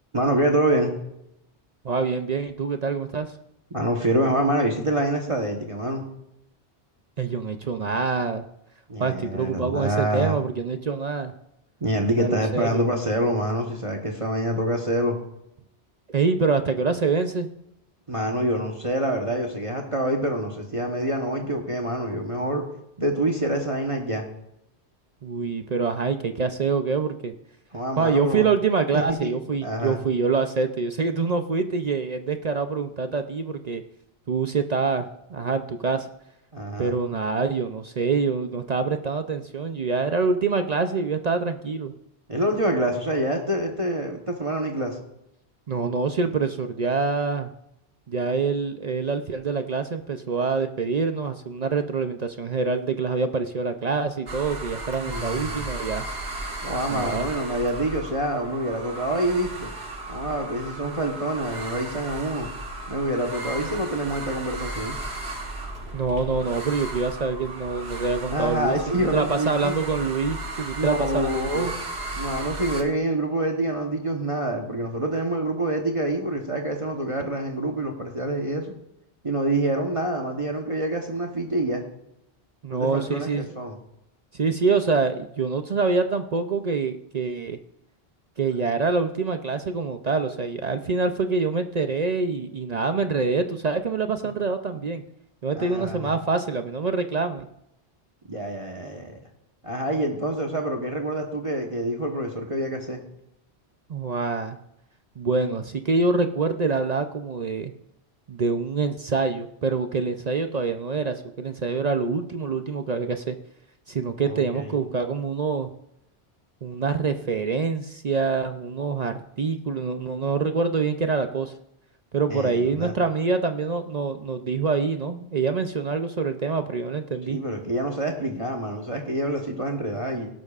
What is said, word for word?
Mano, ¿qué? ¿Todo bien? Va bien, bien. ¿Y tú qué tal? ¿Cómo estás? Mano, firme, Juan, mano, hiciste la vaina esa de ética, mano. Eh, yo no he hecho nada. Joder, estoy preocupado con ese tema Mierda. porque no he hecho nada. Mierda, ¿y qué Pero estás esperando para serio. hacerlo, mano? Si sabes que esa vaina toca hacerlo. Ey, pero ¿hasta qué hora se vence? Mano, yo no sé, la verdad, yo sé que es hasta hoy, pero no sé si a medianoche o qué, mano. Yo mejor de tú hiciera esa vaina ya. Uy, pero ajá, ¿y qué hay que hacer o qué? Porque, Juan, joder, yo fui la mano. última clase, yo fui, yo fui, Ajá. yo lo acepto. Yo sé que tú no fuiste y que es descarado preguntarte a ti porque tú sí estabas, ajá, en tu casa. Pero Ajá. nada, yo no sé, yo no estaba prestando atención. Yo ya era la última clase y yo estaba tranquilo. Es la última clase, o sea, ya este, este, esta semana no hay clase. No, no, si el profesor ya, ya él, él al final de la clase empezó a despedirnos, a hacer una retroalimentación general de que les había parecido la clase y todo, que ya estábamos en la última, ya, Ah, mano, nada. no me habías dicho, o sea, uno hubiera tocado ahí, listo. Ah, pues si son faltones, no lo avisan a uno. Me hubiera tocado ahí si no tenemos esta conversación. No, no, no, pero yo quería saber que no, no te había contado Ajá, Luis. Si sí, tú yo te la no pasas fui. hablando con Luis, si tú te la pasas hablando con Luis. No, mano, si mira que ahí en el grupo de ética no han dicho nada, porque nosotros tenemos el grupo de ética ahí, porque sabes que a veces nos tocaba atrás en grupo y los parciales y eso, y no dijeron nada, más dijeron que había que hacer una ficha y ya. Los de No, sí, faltones que sí. son. Sí, sí, o sea, yo no sabía tampoco que, que, que ya era la última clase como tal, o sea, ya al final fue que yo me enteré y, y nada, me enredé, tú sabes que me lo he pasado enredado también. Yo me tengo una semana Ajá, fácil, a mí no me reclamen. ya, ya, ya, ya, ya. Ajá, y entonces, o sea, pero ¿qué recuerdas tú que, que dijo el profesor que había que hacer? Guau. Bueno, así que yo recuerdo, él hablaba como de, de un ensayo, pero que el ensayo todavía no era, sino que el ensayo era lo último, lo último que había que hacer, sino que Ok. teníamos que buscar como unos, unas referencias, unos artículos, no, no, no recuerdo bien qué era la cosa, pero por ahí nuestra Mierda. amiga también nos, nos, nos dijo ahí, ¿no? Ella mencionó algo sobre el tema, pero yo no lo Sí, entendí. pero es que ella no sabe explicar, mano, sabes que ella habla así toda enredada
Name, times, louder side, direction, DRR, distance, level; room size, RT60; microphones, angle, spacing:
voice 1, 0.1-1.0 3.7-6.1 8.9-10.4 11.8-15.2 18.1-22.6 23.0-24.3 27.7-28.5 28.9-30.0 36.5-37.0 42.3-45.0 55.0-55.6 56.6-59.7 60.1-62.5 62.9-64.9 68.3-69.8 70.7-71.7 72.1-78.7 79.2-81.8 82.7-83.8 94.3-94.4 94.7-94.8 95.6-96.2 98.3-99.2 99.6-103.0 114.2-114.7 122.3-122.9 127.2-130.3, right 1 dB, 30° right, 1 dB, 1.1 m, -26 dB
voice 2, 1.8-3.3 7.2-8.5 9.0-11.3 12.2-12.9 16.1-17.5 25.2-27.3 28.0-33.8 34.3-36.1 36.8-41.9 45.7-47.5 48.1-56.0 56.9-57.3 63.6-63.7 65.9-68.8 69.1-71.7 82.6-83.5 84.3-87.6 88.4-95.0 95.4-97.5 103.9-104.6 105.2-107.7 108.3-113.4 113.9-115.7 116.6-121.5 122.1-127.4, right 4 dB, 45° right, 7 dB, 0.6 m, -25 dB
sound 1, 54.3-72.8, right 2 dB, 65° right, 1.7 m, -35 dB
17.5 x 12.0 x 2.5 m, 0.81 s
omnidirectional pair, 1.1 m